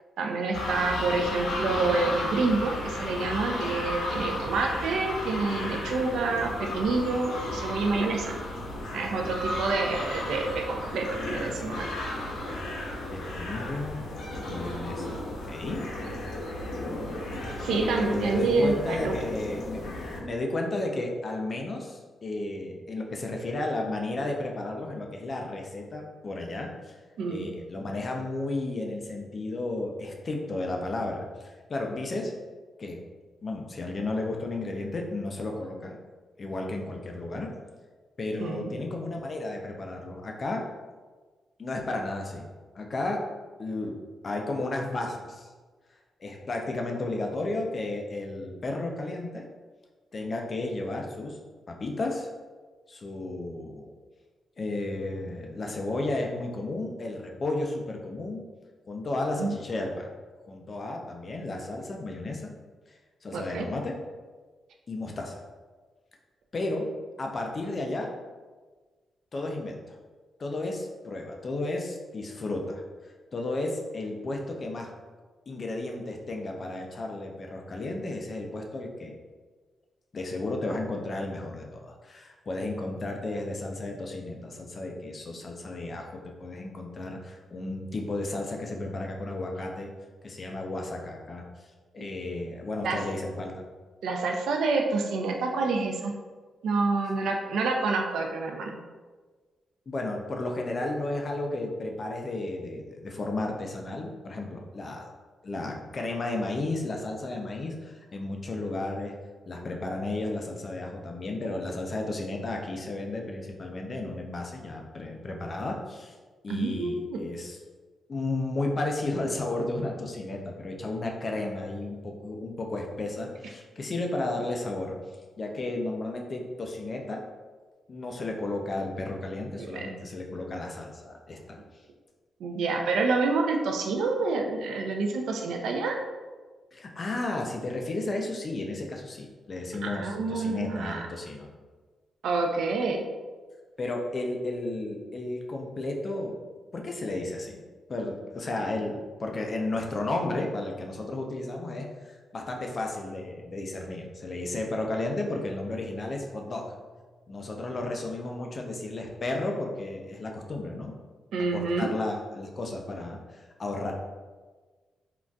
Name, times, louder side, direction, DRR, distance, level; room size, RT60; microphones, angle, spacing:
voice 1, 0.2-8.4 8.9-11.9 17.6-19.2 27.2-27.5 38.4-38.7 59.4-59.6 63.3-63.7 92.8-93.0 94.0-96.1 96.6-98.8 116.5-117.2 129.7-129.9 132.4-136.0 139.8-141.0 142.2-143.0 161.3-161.9, right 3 dB, 85° right, 2 dB, 0.4 m, -28 dB
sound 1, 0.5-20.2, left 1 dB, 90° left, 0.6 m, -34 dB
voice 2, 11.5-12.1 13.1-14.0 14.4-15.8 17.7-19.9 20.2-26.9 27.3-32.3 32.8-33.0 33.4-36.0 36.4-37.5 38.2-40.6 41.6-42.5 42.8-43.2 43.6-44.0 44.2-45.5 46.2-49.5 50.1-51.4 51.7-52.3 52.9-53.9 54.6-58.4 58.9-60.1 60.5-62.5 63.2-63.9 64.9-65.4 66.5-66.9 67.2-68.1 69.3-69.8 70.4-74.9 75.5-79.1 80.1-89.9 90.2-91.4 91.9-93.5 99.9-105.1 105.4-109.2 109.5-116.2 116.4-117.6 118.1-125.0 125.4-127.2 127.9-131.6 136.7-141.5 143.8-146.4 146.7-147.6 147.9-156.6 157.3-160.9 161.5-163.9, left 2 dB, 30° left, 1 dB, 0.4 m, -33 dB
3.7 x 2.4 x 2.2 m, 1.4 s
wide cardioid pair, 155°, 0 cm